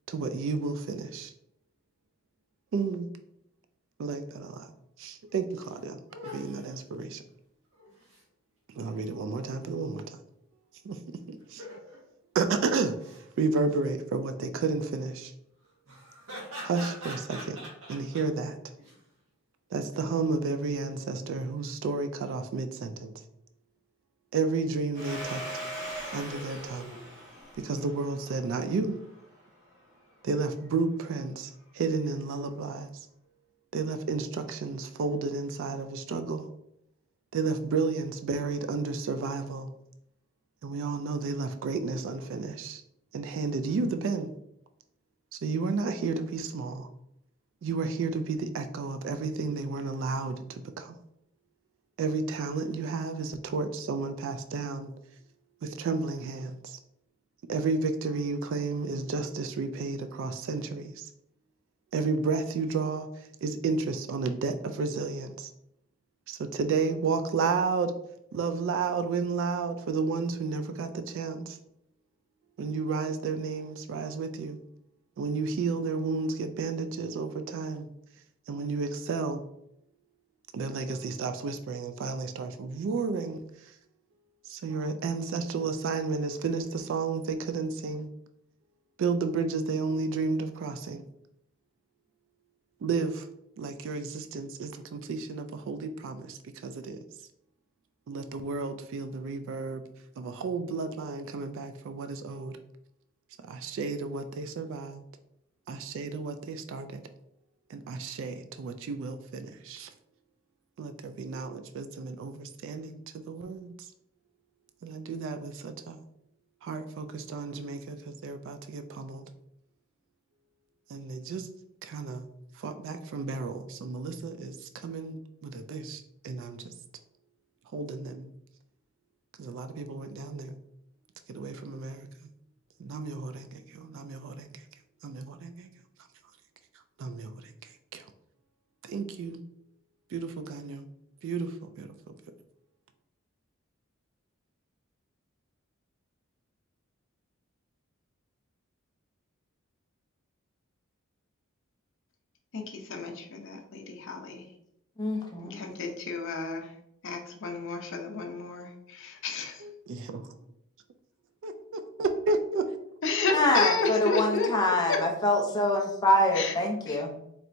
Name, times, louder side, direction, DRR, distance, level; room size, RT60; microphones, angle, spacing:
voice 1, 0.1-1.3 2.7-3.1 4.0-4.7 5.0-7.2 8.8-10.2 10.8-11.7 12.3-15.3 16.6-17.6 17.9-18.6 19.7-23.2 24.3-25.4 26.1-27.0 27.6-29.0 30.2-33.1 33.7-36.5 37.3-39.7 40.6-42.8 43.1-44.3 45.3-46.9 47.6-51.0 52.0-54.9 55.6-56.8 57.5-61.1 61.9-65.5 66.3-67.9 68.3-71.6 72.6-74.6 75.2-77.9 78.5-79.4 80.5-83.8 84.4-88.1 89.0-91.1 92.8-93.3 93.6-97.0 98.1-99.8 100.2-102.6 103.4-105.0 105.7-107.0 107.7-109.9 110.8-113.9 114.8-116.0 116.6-119.2 120.9-121.5 121.8-122.3 122.5-126.7 127.7-128.3 129.4-130.6 131.3-132.1 132.8-134.6 135.0-135.7 137.0-138.0 138.8-139.4 140.1-140.9 141.2-142.0 159.6-160.3 161.4-162.7, right 4 dB, 65° right, 9 dB, 0.3 m, -32 dB
sound 1, 5.3-5.4 5.6-5.7 6.1-6.7 7.7-8.2 11.4-12.0 12.8-13.2 15.9-18.2 18.8-19.0, equal, 80° right, 1.3 m, -43 dB
Domestic sounds home sounds, 24.9-29.4, equal, 35° right, 1.5 m, -40 dB
voice 2, 152.5-154.5 155.4-156.8 157.0-159.7 163.0-164.5 164.9-165.1 166.3-166.6 166.9-167.0, left 4 dB, 65° left, 4 dB, 0.7 m, -31 dB
voice 3, 155.0-155.7 163.3-167.1, left 1 dB, 20° left, 0 dB, 0.7 m, -25 dB
4.3 x 3.2 x 2.6 m, 0.77 s
head